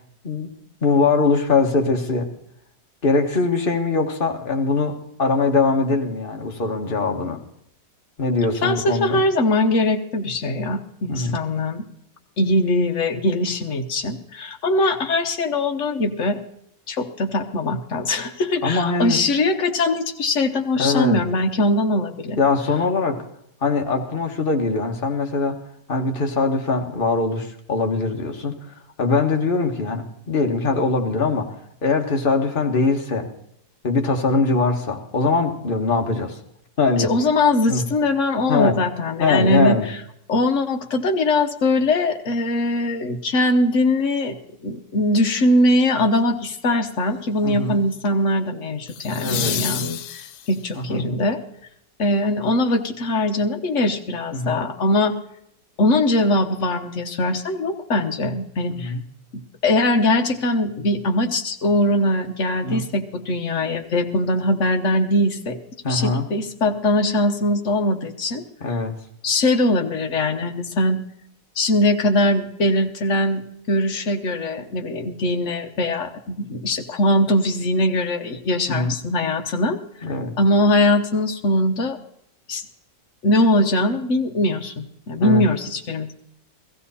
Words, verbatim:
Bu varoluş felsefesi gereksiz bir şey mi, yoksa yani bunu aramaya devam edelim mi, yani bu sorunun cevabını? Ne diyorsun bu Felsefe konuda? her zaman gerekli bir şey ya Hı hı. insanlığın iyiliği ve gelişimi için. Ama her şeyde olduğu gibi çok da takmamak lazım. Ama yani Aşırıya kaçan hiçbir şeyden evet. hoşlanmıyorum. Belki ondan olabilir. Ya son olarak hani aklıma şu da geliyor. Hani sen mesela hani bir tesadüfen varoluş olabilir diyorsun. Ha, ben de diyorum ki yani diyelim ki hadi olabilir, ama eğer tesadüfen değilse ve bir tasarımcı varsa, o zaman diyorum ne yapacağız? İşte Yani o zaman hı, zıçtın demem he, o zaten. he, Yani hani yani o noktada biraz böyle e, kendini düşünmeye adamak istersen ki hı bunu hı, yapan insanlar da mevcut yani evet. dünyanın pek çok Aha, yerinde. E, hani ona vakit harcanabilir hı biraz hı, daha ama onun cevabı var mı diye sorarsan yok bence. hı Hani hı, eğer gerçekten bir amaç uğruna hı. geldiysek bu dünyaya ve bundan haberdar değilsek hiçbir şekilde Aha, ispatlama şansımız da olmadığı için evet. şey de olabilir yani hani sen şimdiye kadar belirtilen görüşe göre ne bileyim dine veya işte kuantum fiziğine göre Hı hı, yaşarsın hayatını evet. ama o hayatının sonunda işte ne olacağını bilmiyorsun. Yani bilmiyoruz Evet. hiçbirimiz.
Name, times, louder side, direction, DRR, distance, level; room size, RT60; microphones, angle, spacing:
voice 1, 0.8-2.3 3.0-7.4 8.2-9.2 11.1-11.4 18.6-19.2 20.8-21.2 22.4-23.2 23.6-25.6 25.9-28.5 29.0-31.5 31.8-33.3 33.8-36.4 36.8-37.1 37.7-37.9 38.5-38.8 39.2-39.8 47.4-47.8 49.2-49.6 50.8-51.0 54.3-54.6 58.7-59.0 62.6-62.8 65.8-66.3 68.6-68.9 78.7-78.9 80.0-80.4 85.2-85.4, left 3 dB, 35° left, 3 dB, 1.6 m, -22 dB
voice 2, 8.6-11.8 12.4-16.4 16.9-22.4 37.0-39.8 40.3-44.4 44.6-51.4 52.0-55.1 55.8-58.9 59.3-65.6 65.9-68.4 69.2-71.0 71.6-79.8 80.4-82.0 82.5-82.6 83.2-86.1, left 1 dB, 50° left, 5 dB, 1.4 m, -21 dB
sound 1, 45.8-46.2 48.9-50.8 53.6-53.7, left 10 dB, 85° left, 1.4 m, -30 dB
16.0 x 15.5 x 4.2 m, 0.73 s
omnidirectional pair, 1.9 m